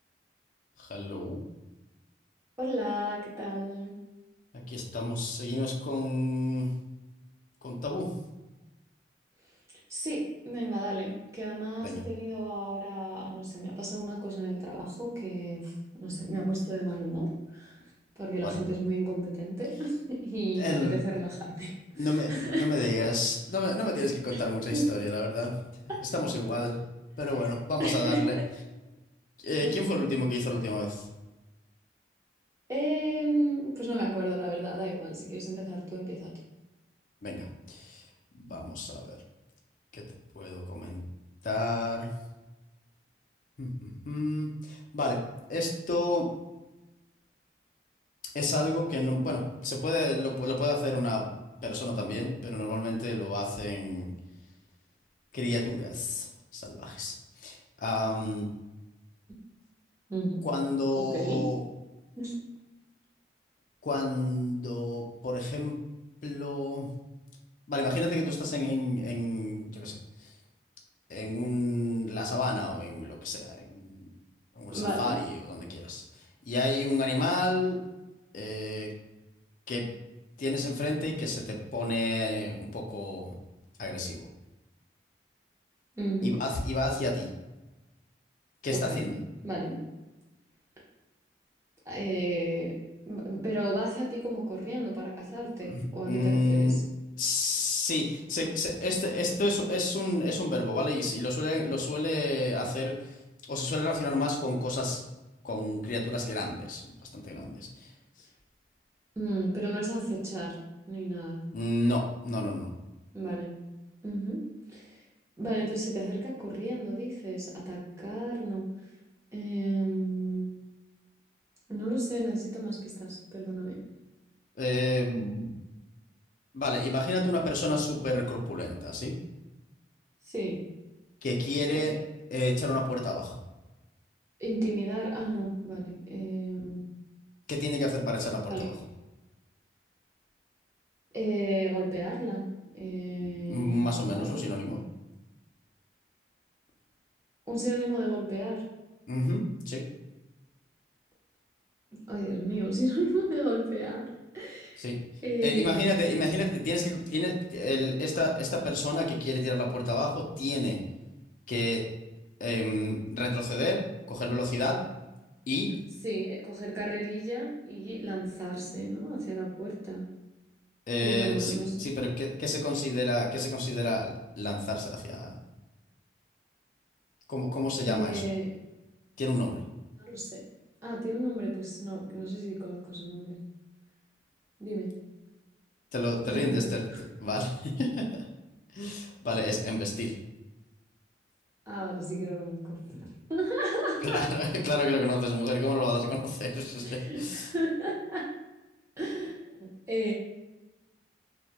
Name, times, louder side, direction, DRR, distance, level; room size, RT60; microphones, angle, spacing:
voice 1, 0.8-1.4 4.7-6.7 7.6-8.1 11.8-12.0 18.4-18.5 20.6-21.0 22.0-25.5 25.9-26.8 27.2-28.3 29.4-31.1 37.2-38.0 38.3-39.0 39.9-40.0 40.4-41.0 41.4-42.1 43.6-45.2 45.5-46.3 48.3-51.2 51.6-54.1 55.3-56.3 56.5-58.5 60.4-61.6 63.8-65.8 66.2-66.9 67.7-70.3 71.1-74.0 74.6-76.0 76.5-77.8 78.3-78.9 79.7-79.9 80.4-83.4 83.8-84.3 86.2-87.3 88.6-89.1 95.6-96.8 97.2-102.9 103.5-105.0 105.4-106.8 107.1-107.9 111.5-112.7 124.6-125.5 126.5-129.1 131.2-131.9 132.3-133.3 137.5-138.7 143.2-144.8 149.1-149.8 154.8-154.9 155.4-160.8 161.5-161.8 162.4-164.9 165.5-165.7 170.9-175.3 177.3-178.2 179.2-179.6 185.9-186.9 187.2-188.2 188.7-190.1 194.0-197.5, left 2 dB, 45° left, 1 dB, 0.4 m, -30 dB
voice 2, 2.6-3.9 9.9-17.8 18.2-22.9 24.3-24.4 24.7-24.8 25.9-26.0 27.4-27.5 27.8-28.4 29.6-29.7 32.7-36.3 60.1-60.4 61.0-61.4 62.2-62.3 74.7-75.1 86.0-86.3 88.7-89.1 89.4-89.8 91.9-92.8 93.1-96.7 109.2-110.6 110.9-111.4 113.1-113.6 114.0-114.4 114.7-115.0 115.4-118.7 119.3-120.5 121.7-123.8 130.2-130.6 131.7-131.8 134.4-136.8 138.5-138.7 141.1-142.5 142.7-143.9 144.1-144.6 147.5-148.6 151.9-154.1 154.3-154.8 155.2-156.2 166.0-170.1 171.0-171.9 177.8-178.5 180.0-180.4 180.8-183.4 184.6-184.9 186.2-187.0 191.7-194.2 196.8-198.3 199.0-200.1, right 1 dB, 15° right, -4 dB, 0.6 m, -33 dB
2.2 x 2.1 x 2.7 m, 1.0 s
head